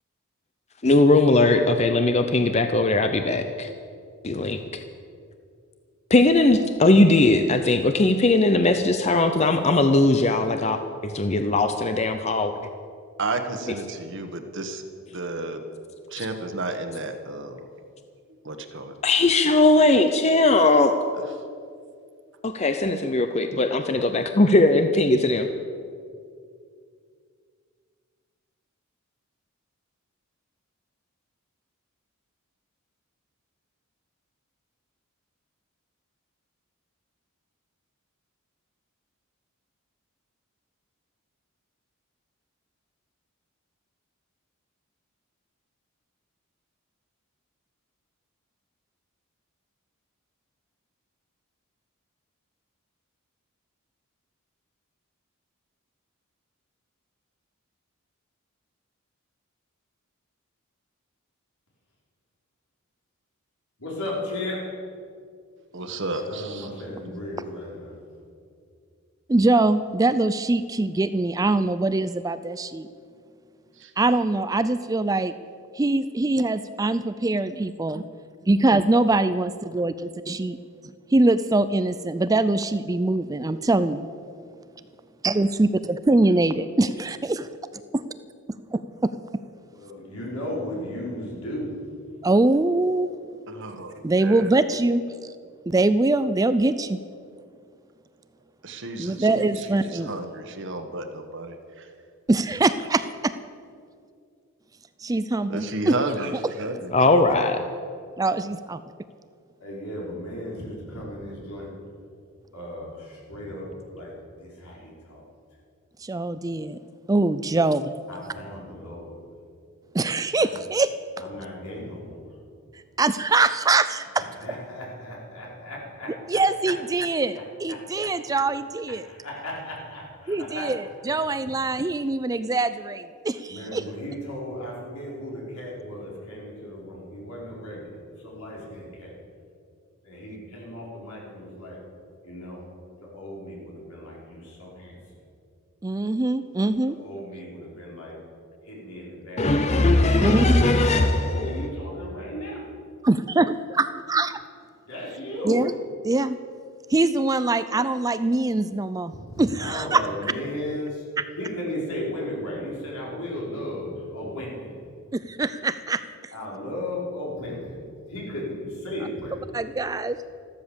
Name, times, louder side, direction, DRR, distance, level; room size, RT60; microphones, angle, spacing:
voice 1, 0.8-3.7 4.2-4.8 6.1-10.8 11.0-12.5 19.0-21.0 22.4-25.5 106.9-107.6 149.4-151.4, left 2 dB, 30° left, 8 dB, 0.6 m, -19 dB
voice 2, 13.2-14.8 15.1-15.6 16.1-17.7 18.4-18.9 21.1-21.2 65.7-66.7 73.8-73.9 93.5-94.5 98.6-101.9 105.5-107.1, right 2 dB, 55° right, 7 dB, 1.3 m, -32 dB
voice 3, 63.8-64.6 66.0-67.9 89.7-91.7 109.6-111.7 112.5-114.1 114.4-115.2 118.1-119.1 120.3-120.5 121.2-122.2 124.2-126.1 129.0-130.7 133.5-139.1 140.0-141.8 142.2-142.6 143.0-145.0 147.0-148.2 148.6-150.4 150.9-152.6 154.9-155.6 159.3-161.0 161.4-164.8 166.3-167.8 168.1-169.3, left 1 dB, 90° left, -4 dB, 5.1 m, -35 dB
voice 4, 69.3-72.9 74.0-75.3 75.7-78.1 78.5-80.6 80.8-84.1 85.2-87.5 87.9-88.0 88.7-89.1 92.2-93.1 94.0-95.3 95.7-97.0 99.0-100.1 102.3-103.3 105.0-106.0 108.2-108.8 116.0-116.8 117.1-117.9 119.9-120.9 123.0-124.2 126.3-129.1 130.3-133.9 145.8-147.0 150.2-150.7 153.0-154.4 155.4-155.7 156.0-156.4 156.9-159.1 159.4-160.0 161.2-161.3 165.1-166.0 169.5-170.2, right 2 dB, 15° right, 13 dB, 0.4 m, -23 dB
14.5 x 13.0 x 7.1 m, 2.3 s
head